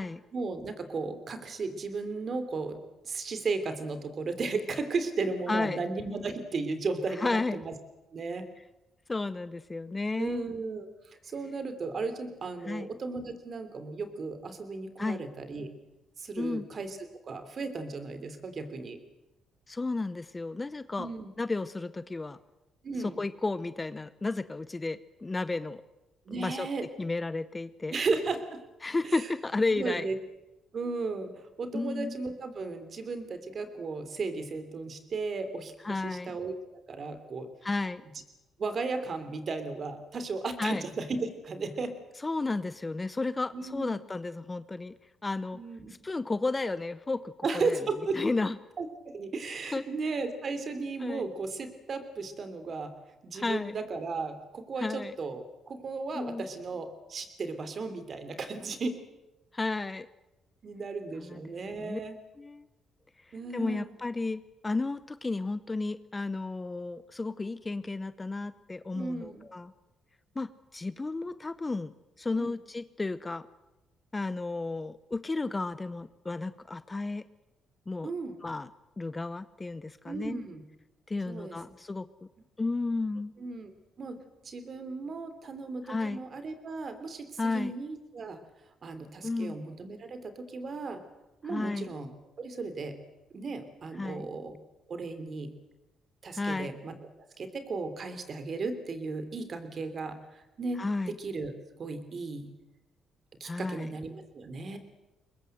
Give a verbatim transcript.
い。もうなんかこう隠し自分のこう私生活のところで隠してるものははい。何にもないっていう状態になっはい。てますね。そうなんですようね。ーん、そうなるとあれじゃあの、はい。お友達なんかもよく遊びに来はい。られたりすうん。る回数とか増えたんじゃないですか？逆に。そうなんですよ。なぜかうん。鍋をする時は、そこうん。行こうみたいな、なぜかうちで鍋の場所って決ね。められていて。あれ以来。まあね、うん、おうん。友達も多分自分たちがこう整理整頓して、お引っ越ししはい。たお家だから、こはい。う、じ我が家感みたいのが多少あったんじゃはい。ないですかね。そうなんですよね。それがそうだうん。ったんです、ほんとに。あの、うん。スプーンここだよね、フォークここだよねみたそう、いな。確かに。ね、最初にはい。もうこうセットアップしたのが自はい。分だから、ここはちょっはい。と、ここはうん。私の知ってる場所みたいな感じ。はい。になるんでしょうそうなんですよね。ね。うでもやっぱん。り、あの時にほんとにあの、すごくいい経験だったなって思うのうん。が、ま、自分も多分そのううん。ちというか、あの、受ける側でもはなく、与えも、うん。まあ、る側っていうんですうかね。ん、っていうのがそうです。すごくうーん。うん、もう自分も頼む時はい。もあれば、もしはい。次にじゃあ、あの、助けをうん。求められた時は、もうもはい。ちろん、それそれで、ね、あの、はい。お礼に助けはい。てまた助けてこう返してあげるっていういい関係がね、はい。できるすごいいいきっかけはい。になりますよね。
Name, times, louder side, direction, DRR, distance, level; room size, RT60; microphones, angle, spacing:
voice 1, 0.3-7.7 8.1-8.4 10.2-15.7 16.2-17.0 17.2-19.0 21.0-21.3 22.8-23.2 26.3-26.9 27.9-28.6 29.0-29.3 29.7-30.2 30.7-36.6 36.9-37.5 38.6-41.9 43.5-44.0 45.5-45.9 47.4-48.2 48.8-52.9 53.2-59.0 60.6-62.2 63.3-63.9 68.9-69.5 72.4-72.6 78.0-78.4 80.0-80.6 81.3-81.5 83.4-83.7 84.0-84.2 84.4-88.4 88.8-91.0 91.4-92.1 92.4-93.0 93.3-94.5 94.9-95.5 96.2-97.0 97.4-101.5 101.8-102.5 103.4-104.8, right 3 dB, 50° right, 9 dB, 3.0 m, -35 dB
voice 2, 5.5-5.8 7.2-7.6 9.1-10.5 12.6-12.9 15.0-15.2 16.4-16.7 19.7-21.1 21.4-22.4 23.2-25.8 26.3-26.7 27.0-27.9 28.8-30.1 31.7-32.2 35.8-36.3 37.6-38.0 40.6-40.8 42.2-44.9 45.2-45.6 46.0-47.3 47.7-47.8 48.2-48.6 49.7-49.8 51.0-51.2 53.3-53.7 54.8-55.1 56.1-56.5 59.5-60.1 61.2-61.4 61.8-62.0 62.4-62.6 63.5-69.7 70.4-71.9 72.2-73.5 74.1-77.2 77.9-78.1 78.4-78.7 79.0-80.4 81.1-82.1 82.6-83.3 85.9-86.2 87.4-87.7 89.2-89.6 91.5-91.9 94.0-94.3 96.3-96.7 100.8-101.1 103.4-103.9, left 3 dB, 20° left, 16 dB, 0.8 m, -32 dB
23.0 x 20.5 x 7.9 m, 0.99 s
cardioid pair, 90°, 0 cm